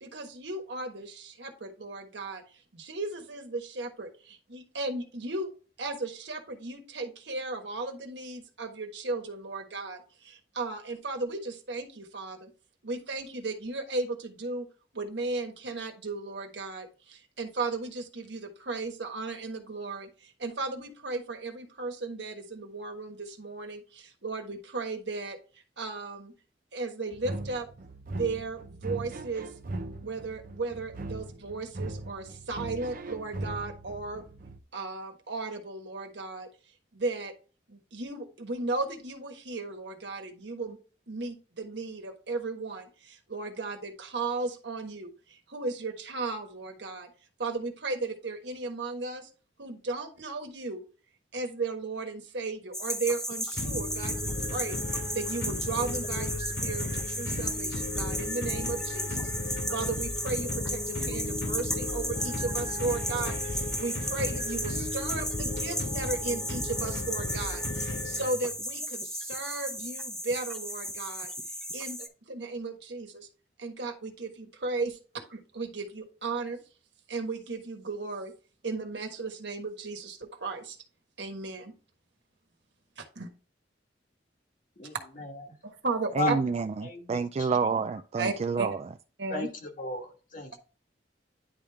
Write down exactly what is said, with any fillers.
because you are the shepherd, Lord God. Jesus is the shepherd. And you, as a shepherd, you take care of all of the needs of your children, Lord God. Uh, and Father, we just thank you, Father. We thank you that you're able to do what man cannot do, Lord God. And Father, we just give you the praise, the honor, and the glory. And Father, we pray for every person that is in the war room this morning. Lord, we pray that um, as they lift up their voices, whether whether those voices are silent, Lord God, or uh, audible, Lord God, that you, we know that you will hear, Lord God, and you will meet the need of everyone, Lord God, that calls on you, who is your child, Lord God. Father, we pray that if there are any among us who don't know you as their Lord and Savior, or they're unsure, God, we pray that you will draw them by your Spirit to true salvation, God, in the name of Jesus. Father, we pray you protect your hand of mercy over each of us, Lord God. We pray that you will stir up the gifts that are in each of us, Lord God, so that we can serve you better, Lord God, in the name of Jesus. And God, we give you praise, we give you honor, and we give you glory in the matchless name of Jesus the Christ. Amen. Amen. Father, Amen. Thank you, Lord. Thank you, Lord. Thank you, Lord. Thank you.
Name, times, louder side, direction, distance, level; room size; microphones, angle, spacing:
voice 1, 0.0-2.4 2.7-4.1 4.5-5.5 5.8-10.0 10.3-12.5 12.8-14.7 14.9-16.9 17.4-20.1 20.4-25.4 25.8-26.3 26.7-27.6 28.1-29.5 30.0-34.2 34.7-36.5 36.9-37.3 37.7-40.8 41.1-42.9 43.3-45.1 45.5-47.1 47.4-49.2 49.6-50.8 51.3-54.8 55.1-59.2 59.7-63.3 63.8-67.6 67.9-71.3 71.7-72.0 72.3-73.3 73.6-75.0 75.3-76.6 77.1-78.3 78.6-80.7 81.2-81.7 83.2-83.3 85.8-86.3 88.2-88.7 89.2-89.5, right 3 dB, 70° right, 1.3 m, -35 dB
sound 1, 27.1-34.6, right 2 dB, 50° right, 0.7 m, -39 dB
sound 2, 52.7-72.1, equal, 5° left, 0.7 m, -35 dB
sound 3, 53.5-68.6, left 2 dB, 85° left, 3.3 m, -35 dB
voice 2, 84.8-85.3 86.2-86.4 86.8-87.6 89.3-90.6, left 3 dB, 50° left, 1.4 m, -35 dB
voice 3, 86.1-88.9, right 5 dB, 35° right, 0.3 m, -29 dB
10.0 x 3.5 x 3.4 m
head